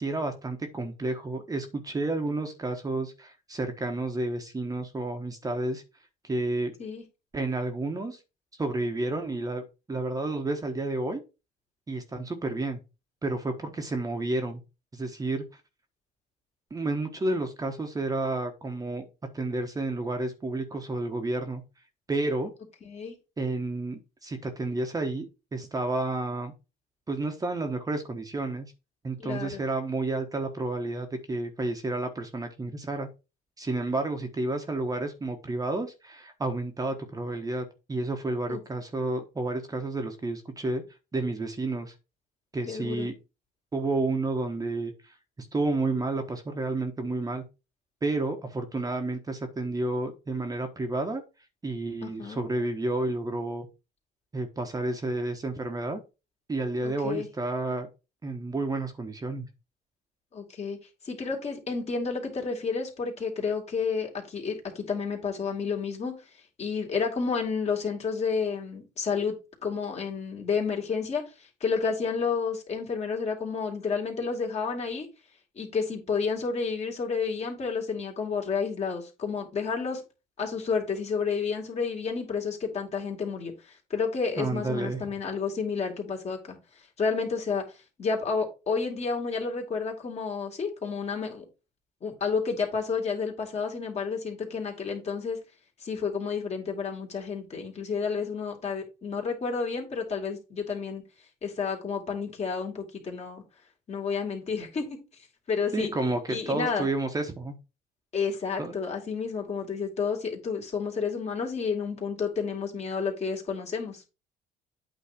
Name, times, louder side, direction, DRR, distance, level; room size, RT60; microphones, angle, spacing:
voice 1, 0.0-5.8 6.2-6.7 7.3-8.2 8.6-9.6 9.9-11.2 11.9-12.8 13.2-14.6 14.9-15.4 16.7-19.0 19.3-21.6 22.1-22.5 23.4-26.5 27.1-28.7 29.0-33.1 33.6-40.8 41.1-41.9 42.5-43.1 43.7-47.4 48.0-51.2 51.6-53.7 54.3-56.0 56.5-57.9 58.2-59.5 84.4-85.0 105.7-107.6 108.6-108.8, right 2 dB, 20° right, 5 dB, 1.2 m, -30 dB
voice 2, 29.2-29.6 38.5-38.6 42.7-43.1 52.0-52.4 56.8-57.3 60.3-60.8 61.0-66.1 66.6-69.4 69.6-75.1 75.6-80.0 80.4-86.6 87.0-87.6 88.0-91.4 92.0-95.4 95.8-101.0 101.4-103.4 103.9-105.0 105.5-105.9 106.3-106.9 108.1-114.0, left 5 dB, 40° left, 0 dB, 2.7 m, -30 dB
8.6 x 3.2 x 5.9 m, 0.29 s
cardioid pair, 110°, 17 cm